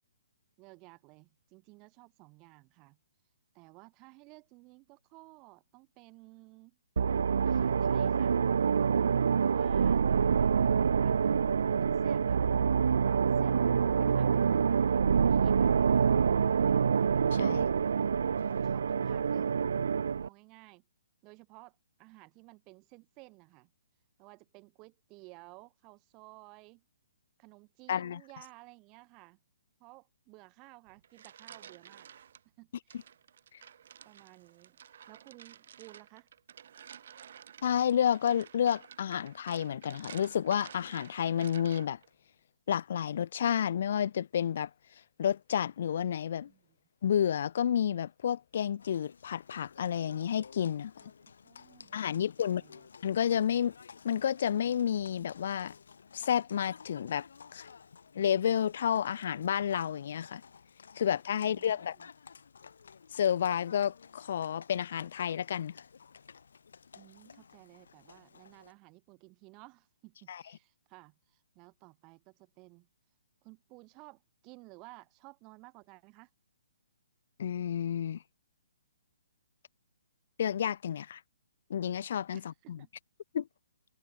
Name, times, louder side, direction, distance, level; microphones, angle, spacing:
voice 1, 0.6-3.0 3.5-6.8 7.4-8.4 9.4-10.0 11.0-12.4 12.9-13.6 14.0-16.4 18.4-19.5 20.2-20.8 21.2-23.7 24.2-26.8 27.4-29.4 29.8-32.1 32.6-32.9 34.0-34.8 35.1-36.3 46.5-46.8 51.0-51.1 51.4-52.0 52.4-52.9 61.4-62.1 66.9-72.9 73.4-76.3 82.3-82.9, right 26 dB, 15° right, 5.8 m, -55 dB
sound 1, 7.0-20.3, right 6 dB, 60° right, 0.3 m, -26 dB
voice 2, 17.3-17.7 27.9-28.2 37.6-42.0 42.7-44.7 45.2-46.5 47.0-50.9 51.9-52.6 53.0-53.7 54.0-55.7 56.1-57.2 57.5-57.7 58.1-60.4 60.9-62.0 63.1-65.7 70.3-70.4 77.4-78.2 80.4-81.2 81.7-82.8 83.3-83.5, left 9 dB, 45° left, 1.2 m, -30 dB
sound 2, 30.9-32.4 32.9-42.1, right 8 dB, 45° right, 2.4 m, -52 dB
Livestock farm animals working animals, 48.8-68.7, left 6 dB, 70° left, 6.2 m, -54 dB
hypercardioid pair, 175°, 0 cm